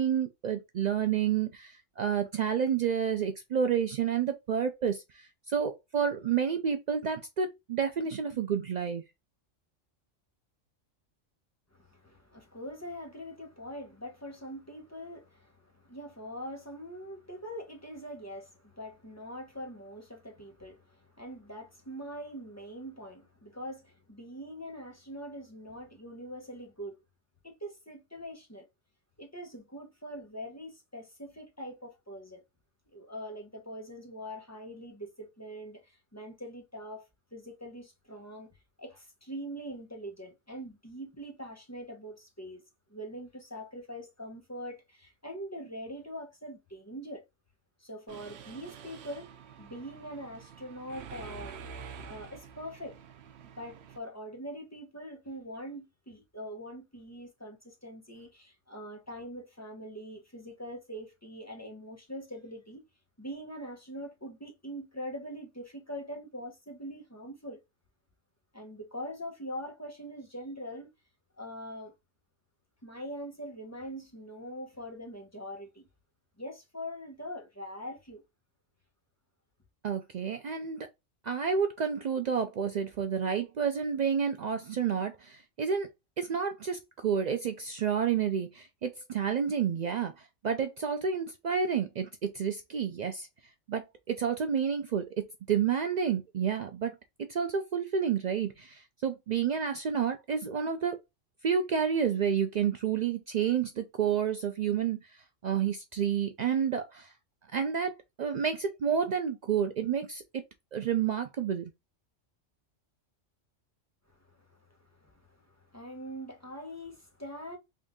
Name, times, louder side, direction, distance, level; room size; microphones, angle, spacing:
voice 1, 0.0-9.0 79.8-80.9 81.2-85.9 86.2-92.1 92.3-93.3 93.7-96.9 97.3-101.0 101.4-105.1 105.4-107.1 107.5-107.9 108.2-110.4 110.7-111.7, right 7 dB, 80° right, 0.3 m, -30 dB
voice 2, 11.7-27.0 27.4-28.7 29.2-32.4 32.9-37.0 37.3-38.5 38.8-42.6 42.9-47.2 47.8-49.3 49.6-51.6 52.0-53.0 53.6-62.8 63.2-67.6 68.5-70.9 71.4-71.9 72.8-75.8 76.4-78.2 114.2-117.6, equal, 15° left, 0.9 m, -43 dB
Mechanisms, 48.1-54.0, right 6 dB, 65° right, 0.8 m, -47 dB
3.7 x 2.6 x 3.6 m
omnidirectional pair, 1.3 m